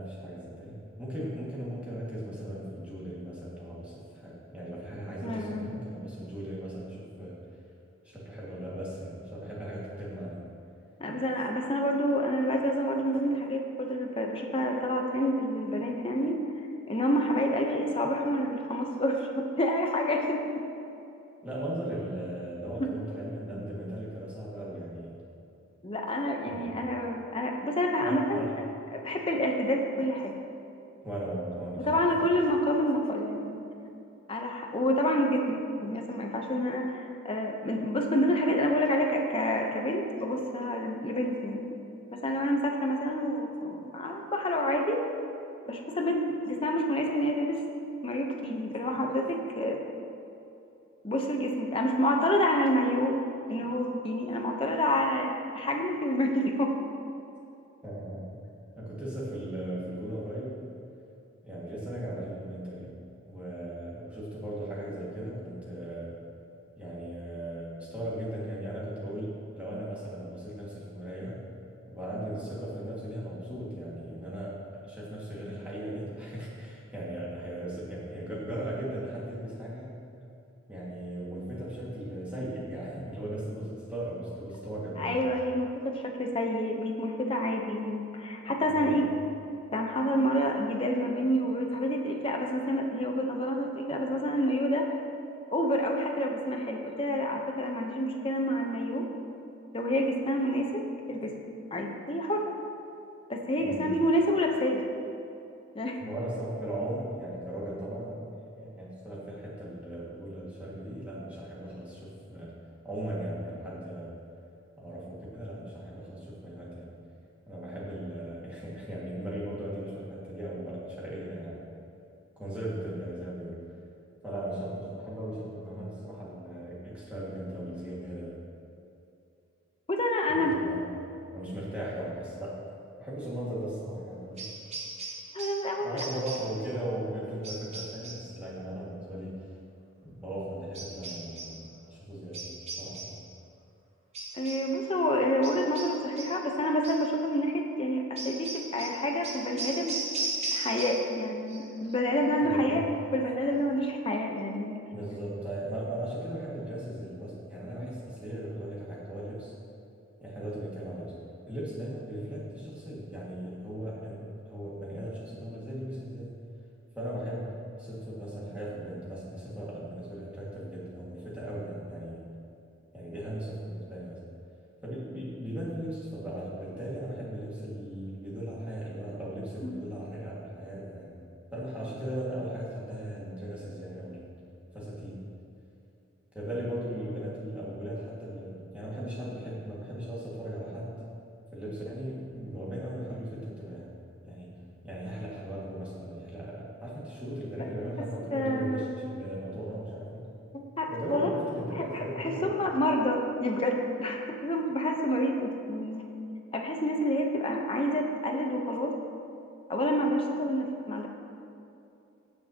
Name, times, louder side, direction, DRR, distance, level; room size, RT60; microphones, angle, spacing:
voice 1, 0.0-7.4 8.0-10.4 21.4-25.2 26.4-26.8 28.0-28.5 31.0-32.3 57.8-58.2 58.8-60.7 61.4-63.0 63.3-66.1 66.8-71.4 71.9-80.0 80.7-85.2 88.7-89.2 103.6-103.9 106.0-108.3 108.6-112.5 112.8-114.2 114.8-116.9 117.5-121.6 122.4-123.6 124.2-128.3 130.3-130.9 131.3-132.6 133.0-134.5 135.8-139.4 140.0-142.4 142.8-143.2 152.4-152.9 154.9-159.5 160.2-161.1 161.5-166.4 167.0-172.3 172.9-174.2 174.8-181.1 181.5-184.4 184.7-185.3 186.3-191.0 191.5-193.8 194.2-194.6 194.8-200.3 200.9-202.6, right 1 dB, 5° right, -8 dB, 2.0 m, -37 dB
voice 2, 5.2-5.7 11.0-16.4 16.9-20.4 22.8-22.9 25.8-28.5 28.9-30.3 31.8-33.6 34.3-41.7 42.1-45.0 45.7-47.6 48.0-49.8 51.0-53.1 53.5-56.7 85.0-89.0 89.7-94.9 95.5-99.1 99.7-101.3 101.7-102.5 103.3-104.8 105.7-106.0 129.9-130.6 135.3-135.9 144.3-150.0 150.5-152.8 153.1-154.8 157.8-157.9 179.6-179.8 198.3-198.9 200.5-201.3 201.7-206.0 206.5-208.9 209.7-211.1, equal, 25° left, 2 dB, 0.9 m, -28 dB
sound 1, 134.4-135.7 136.0-136.6 137.4-138.3 140.7-141.6 142.3-143.3 144.1-144.8 145.4-146.4 146.8-147.1 148.2-151.2 151.5-152.0, right 3 dB, 35° right, 1.1 m, -37 dB
17.0 x 6.6 x 2.9 m, 2.7 s
head